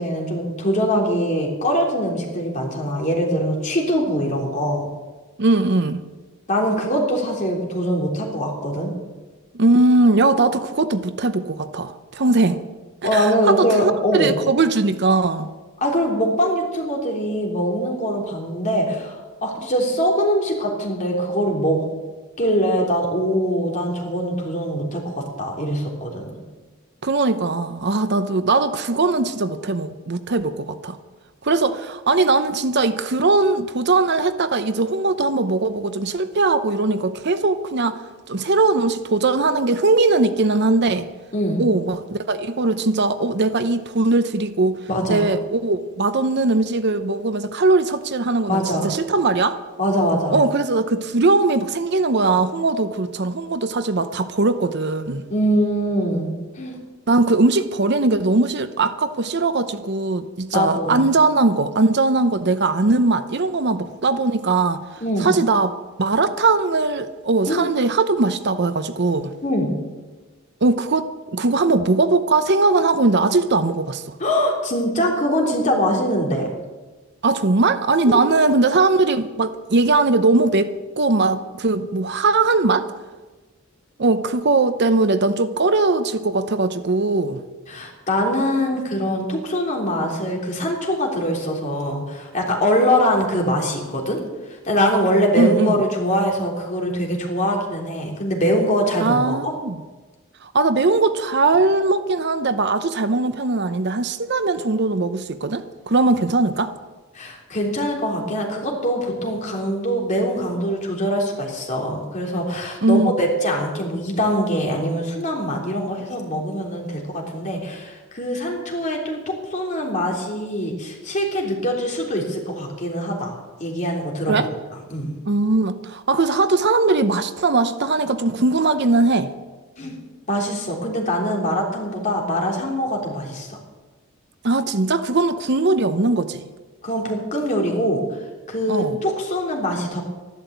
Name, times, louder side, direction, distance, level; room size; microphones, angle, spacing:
voice 1, 0.0-4.9 6.5-8.9 13.0-14.4 15.8-21.9 22.4-26.4 41.3-41.6 44.9-45.3 48.5-48.9 49.8-50.4 55.3-56.8 60.5-61.0 65.0-65.3 67.5-67.7 69.4-69.7 74.2-76.5 78.0-78.2 87.7-94.2 94.5-99.5 107.1-123.3 123.6-124.5 124.9-125.2 129.8-129.9 130.3-133.6 136.8-138.0 138.5-140.0, equal, 35° left, 3.4 m, -23 dB
voice 2, 5.4-6.0 9.5-12.6 13.1-15.5 27.0-31.0 31.4-38.0 38.3-41.1 41.6-44.8 45.1-49.6 50.3-55.2 57.1-64.8 65.2-65.7 66.0-69.3 70.6-74.2 77.2-82.9 84.0-87.4 95.4-95.7 99.0-99.7 100.4-106.7 112.8-113.1 124.3-124.5 125.3-129.3 134.4-136.5 138.7-139.0, right 3 dB, 55° right, 0.8 m, -20 dB
13.0 x 12.0 x 8.1 m
head